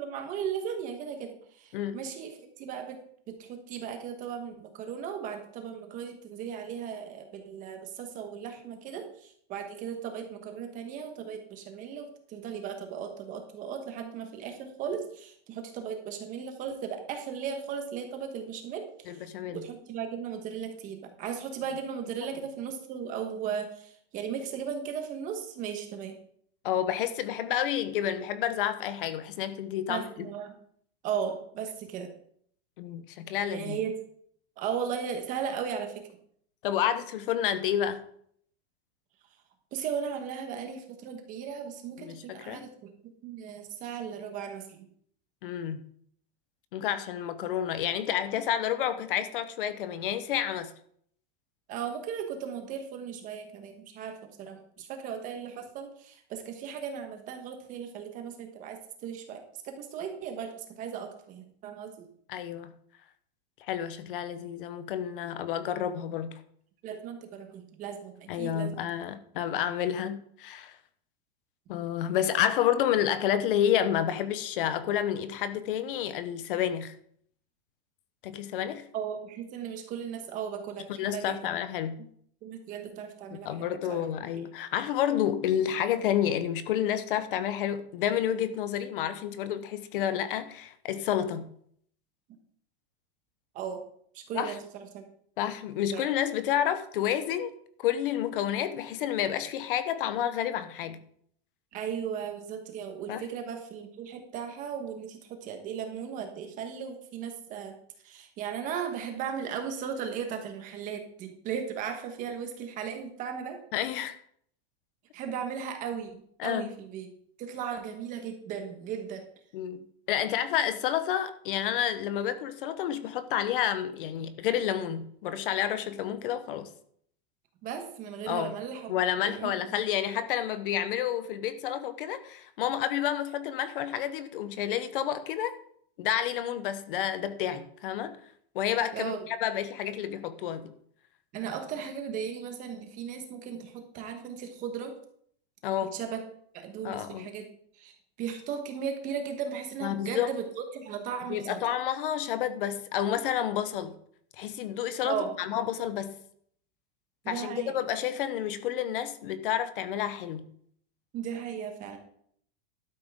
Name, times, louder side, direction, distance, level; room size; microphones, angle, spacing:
voice 1, 0.0-3.0 3.4-18.9 19.1-19.3 19.5-26.2 29.9-30.5 31.0-32.1 33.5-34.0 34.6-36.2 39.7-44.9 51.7-62.1 66.8-68.9 78.9-81.4 82.4-84.0 93.5-93.8 94.1-95.0 95.9-96.0 101.7-107.7 108.0-113.6 115.1-116.2 116.4-117.1 117.4-119.2 127.6-128.9 129.2-129.8 138.9-139.3 141.3-144.9 145.8-146.2 146.5-147.5 147.8-150.4 150.7-151.6 155.0-155.3 157.2-157.7 161.1-162.0, right 7 dB, 25° right, 1.2 m, -36 dB
voice 2, 19.1-19.6 26.6-30.3 32.8-33.8 36.6-38.0 42.0-42.7 45.4-45.9 46.7-50.7 62.3-62.7 63.6-66.3 68.3-70.8 71.7-76.9 78.2-78.9 81.0-82.0 83.3-91.5 94.3-94.6 95.4-97.5 97.8-101.0 103.1-103.2 113.7-114.2 116.4-116.7 119.5-126.7 128.3-128.5 128.9-135.6 136.0-138.2 138.5-140.7 145.6-145.9 146.8-147.3 149.8-150.3 151.3-153.9 154.4-156.2 157.3-160.5, left 10 dB, 55° left, 0.9 m, -30 dB
12.0 x 8.7 x 3.7 m
supercardioid pair, 175°, 33 cm